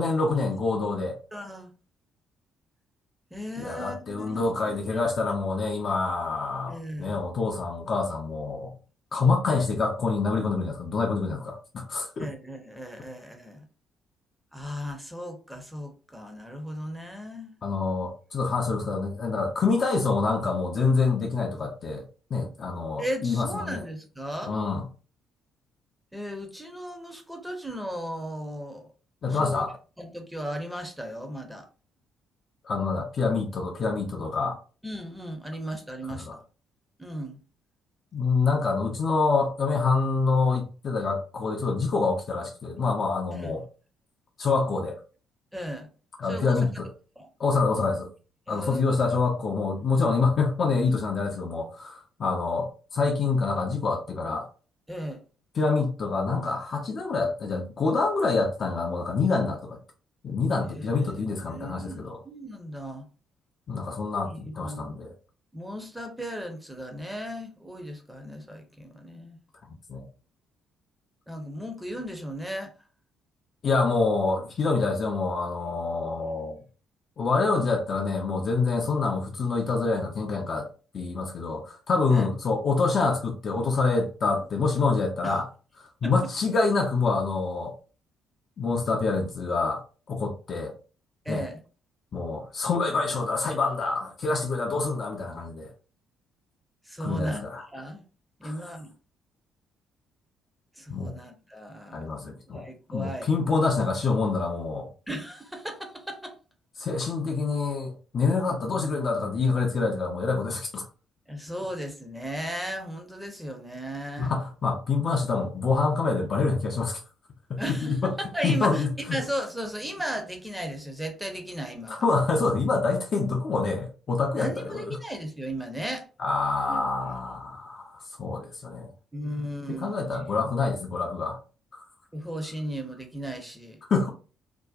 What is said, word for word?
ねんろくねん合同で。えー、いや、だって運動会で怪我したらもうね、今、えー、ね、お父さんお母さんも、かまっかにして学校に殴り込んでくるんですか、怒鳴り込んでくるんですか。えー、えー、ああ、そうか、そうか、なるほどね。あの、ちょっと話するんですけどね、だから組体操もなんかもう全然できないとかって、ね、あの、えー、言いますよね。そうなんですか？うん。えー、うちの息子たちのやってまし小学た校の時はありましたよ、まだ。あの、なんだ、ピラミッドとピラミッドとか、うんうん、ありました、ありました。うん。うんなんかあの、うちの嫁はんの行ってた学校でちょっと事故が起きたらしくて、まあまあ、あの、えもう、小学校で、え、ええ。あその、れピラミッド、大阪ですか？大阪で大阪です。あの、卒業した小学校も、もちろん今もね、いい年なんであれですけども、あの、最近かなんか事故あってから、ええ。ピラミッドがなんかはちだんぐらいやって、じゃあごだんぐらいやってたのがもうなんかにだんになったとか言って、にだんってピラミッドって言うんですかみたいな話ですけど、そうなんだ。なんかそんなって言ってましたんで、モンスターペアレンツがね、多いですからね、最近はね。大変ですね。なんか文句言うんでしょうね。いや、もう、ひどいみたいですよ。もう、あのー我々やったらね、もう全然そんなんも普通のいたずらやんか喧嘩やんかって言いますけど、多分、そう、落とし穴作って落とされたって、もしもんじゃやったら、間違いなくもうあのーモンスターペアレンツが起こって、ね、ええ。もう、損害賠償だ、裁判だ、怪我してくれたらどうするんだ、みたいな感じで来るんそうじゃないですなんか。だ。今、そうなんもう、ありだ。ますよ、きっと。怖い、も怖う、ピい。ンポン出しなんかしようもんならもう、精神的に寝れなかった、どうしてくれるんだとかって言いがかりつけられてからもう偉いことですよ、きっと。そうですね。本当ですよね。まあ、まあ、ピンポン出して多分防犯カメラでバレるような気がしますけど。今、今、今、今、そうそうそう、今できないですよ。絶対できない、今。多分あれそうです。今大体どこもね、オタクやっ何たにりもできないですよ、今ね。ああ、そうですよね。うって考ーん。えたら娯楽ないですね、娯楽が。不法侵入もできないし。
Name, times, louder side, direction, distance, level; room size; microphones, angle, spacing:
voice 1, 0.0-1.2 3.6-8.7 9.1-12.3 17.6-23.8 24.5-24.9 29.2-29.7 32.6-34.6 36.1-36.4 38.1-43.6 44.4-45.0 46.2-46.9 47.4-48.1 48.5-54.5 55.6-59.8 60.2-62.2 63.7-65.1 69.9-70.1 73.6-76.6 77.2-80.7 80.9-85.5 85.8-87.7 88.6-89.8 90.1-90.7 91.3-91.5 92.1-95.7 97.0-97.6 98.4-98.5 100.9-101.2 101.9-102.6 102.9-104.9 106.8-110.9 114.2-117.0 117.5-118.1 118.4-119.2 121.9-125.0 126.2-128.9 129.2-129.3 129.7-131.4 131.7-131.8 133.8-134.1, left 4 dB, 45° left, 0.4 m, -26 dB
voice 2, 1.3-1.7 3.3-5.0 6.7-7.2 12.2-13.6 14.5-17.5 23.0-24.6 26.1-28.9 29.3-29.6 30.0-31.7 34.8-36.3 37.0-37.4 43.3-43.5 45.5-45.9 46.2-46.7 47.2-47.3 48.5-49.2 54.9-55.2 60.6-63.1 64.5-64.9 65.5-69.4 71.3-72.7 82.1-82.3 85.2-85.3 86.0-86.1 91.3-91.6 96.9-97.4 97.7-98.0 98.4-98.9 100.8-102.2 102.5-103.3 105.1-106.3 111.3-114.4 117.6-118.8 119.1-122.0 124.4-126.0 126.7-127.1 129.1-130.1 132.1-133.8, equal, 5° right, 0.6 m, -36 dB
2.6 x 2.1 x 2.3 m
figure-of-eight pair, 45°, 0 cm